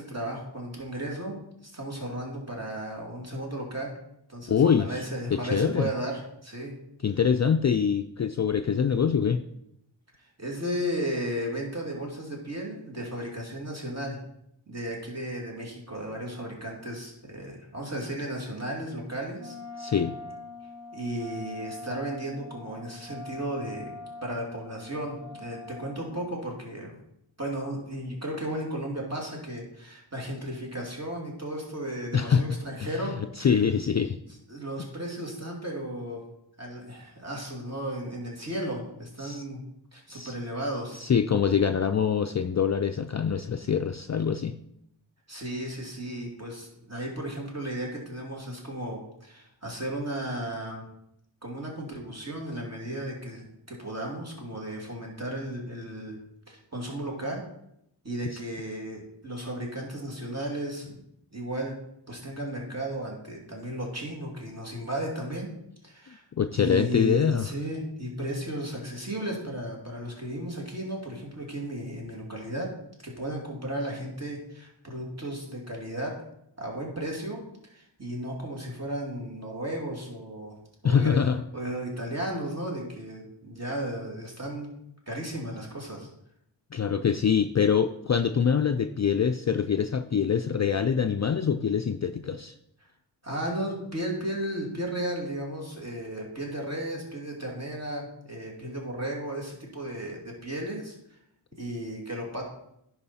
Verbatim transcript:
trabajo con otro ingreso, estamos ahorrando para un segundo local, entonces Uy, ojalá y se, qué ojalá y se pueda chévere, dar, sí. qué interesante. ¿Y qué, sobre qué es el negocio, qué? Es de venta de bolsas de piel de fabricación nacional, de aquí de, de México, de varios fabricantes, eh, vamos a decirle nacionales, locales, Sí. y estar vendiendo como en ese sentido de, para la población. Te, te cuento un poco porque, bueno, y creo que igual en Colombia pasa que la gentrificación y todo esto de demasiado extranjero, Sí, sí. los precios están, pero al, a su- ¿no? en, en el cielo, están súper elevados. Sí, como si ganáramos en dólares acá en nuestras tierras, algo así. Sí, sí, sí, pues ahí por ejemplo la idea que tenemos es como hacer una, como una contribución en la medida de que, que podamos, como de fomentar el, el consumo local y de que los fabricantes nacionales igual pues tengan mercado ante también lo chino que nos invade también Excelente y idea. sí, y precios accesibles para, para los que vivimos aquí, ¿no? Por ejemplo, aquí en mi, en mi localidad, que puedan comprar a la gente productos de calidad a buen precio y no como si fueran noruegos o, o, eh, o italianos, ¿no? De que ya están carísimas las cosas. Claro que sí, pero cuando tú me hablas de pieles, ¿te refieres a pieles reales de animales o pieles sintéticas? Ah, no, piel, piel, piel real, digamos, eh, piel de res, piel de ternera, eh, piel de borrego, ese tipo de, de pieles y que lo pa-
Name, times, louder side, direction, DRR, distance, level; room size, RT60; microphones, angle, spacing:
voice 1, 0.0-3.9 4.3-6.7 10.2-14.2 14.7-19.9 20.9-23.9 24.2-27.0 27.4-33.6 34.5-36.2 36.6-39.6 39.9-41.0 45.3-50.9 51.4-56.2 56.5-57.4 58.0-61.0 61.3-61.8 62.1-65.5 65.8-66.2 66.5-72.7 73.0-76.2 76.6-80.6 80.8-81.2 81.5-84.7 85.1-86.1 93.2-101.0 101.6-102.4, right 1 dB, 35° right, -1 dB, 2.7 m, -34 dB
voice 2, 4.5-5.0 5.3-5.9 7.0-9.4 19.8-20.1 32.1-34.2 39.2-39.4 40.1-40.3 40.9-44.5 66.4-67.5 80.8-81.4 86.7-92.5, left 7 dB, 40° left, 8 dB, 0.4 m, -25 dB
Wind instrument woodwind instrument, 19.3-26.2, left 2 dB, 10° right, 2.3 m, -43 dB
10.5 x 4.8 x 4.2 m, 0.78 s
wide cardioid pair, 55°, 46 cm